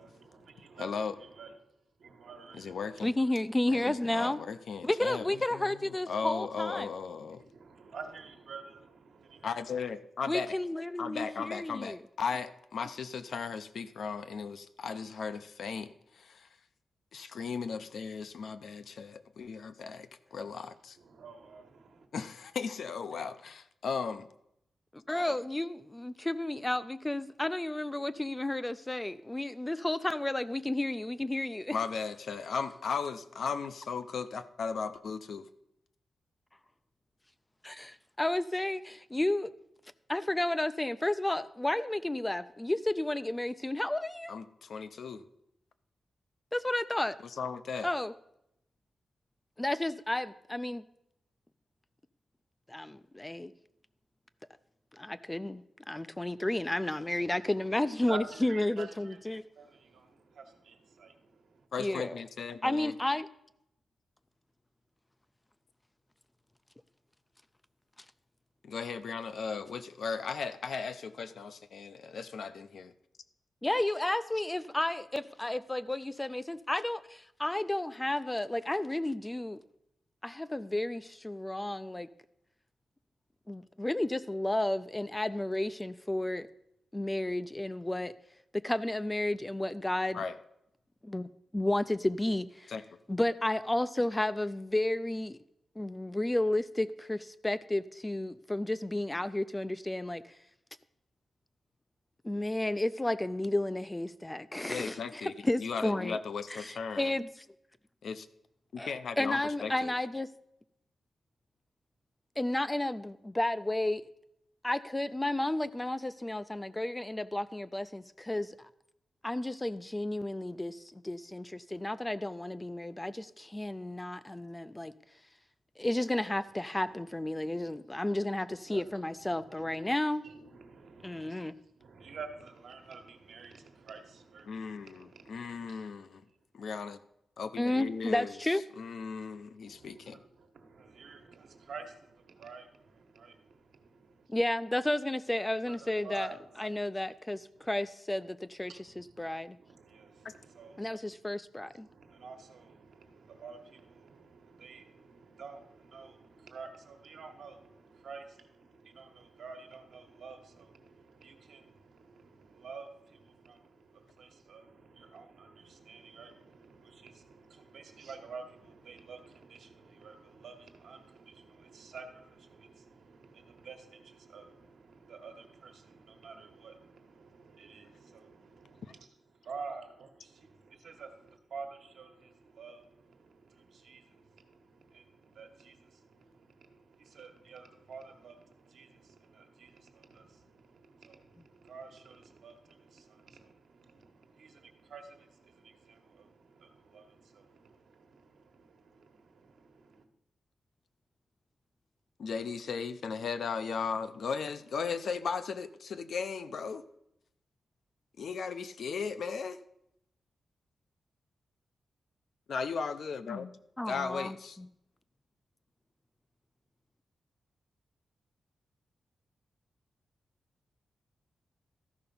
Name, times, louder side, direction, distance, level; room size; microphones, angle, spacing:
voice 1, 0.0-1.5 2.0-3.0 7.4-9.5 21.0-22.1 58.1-61.7 128.7-128.8 129.4-129.8 130.2-131.4 131.8-135.9 139.7-144.3 145.7-146.4 147.6-147.7 148.7-149.3 149.6-150.9 151.6-179.1 179.3-200.0, right 5 dB, 75° right, 1.3 m, -50 dB
voice 2, 0.8-1.2 2.5-3.1 3.7-5.8 6.1-7.5 9.4-10.5 11.0-16.5 17.1-21.0 22.1-24.3 31.7-35.5 44.3-45.2 47.4-47.9 61.7-62.9 68.6-72.9 90.1-90.4 92.7-92.8 104.7-107.1 108.0-108.3 108.7-109.9 134.4-136.2 136.5-137.0 137.4-138.4 138.8-140.2 150.2-150.3 202.2-206.8 208.2-209.6 212.5-213.5 213.9-214.6, left 5 dB, 65° left, 0.6 m, -37 dB
voice 3, 3.0-4.4 4.8-6.9 10.3-12.0 24.9-31.8 37.6-39.5 40.1-44.3 46.5-47.2 47.8-48.1 49.6-50.8 52.7-53.5 54.9-59.4 61.8-62.2 62.6-63.3 73.6-79.6 80.2-82.1 83.5-86.5 86.9-88.1 88.5-90.2 91.0-91.3 91.5-92.7 93.1-95.4 95.8-100.2 102.2-106.2 106.5-107.3 108.8-110.3 112.4-114.0 114.6-118.6 119.2-124.9 125.8-130.3 131.0-131.5 137.6-138.6 144.3-149.6 150.8-151.9 213.8-214.7, left 1 dB, 10° left, 0.3 m, -32 dB
13.5 x 5.7 x 5.4 m
wide cardioid pair, 155°, 0 cm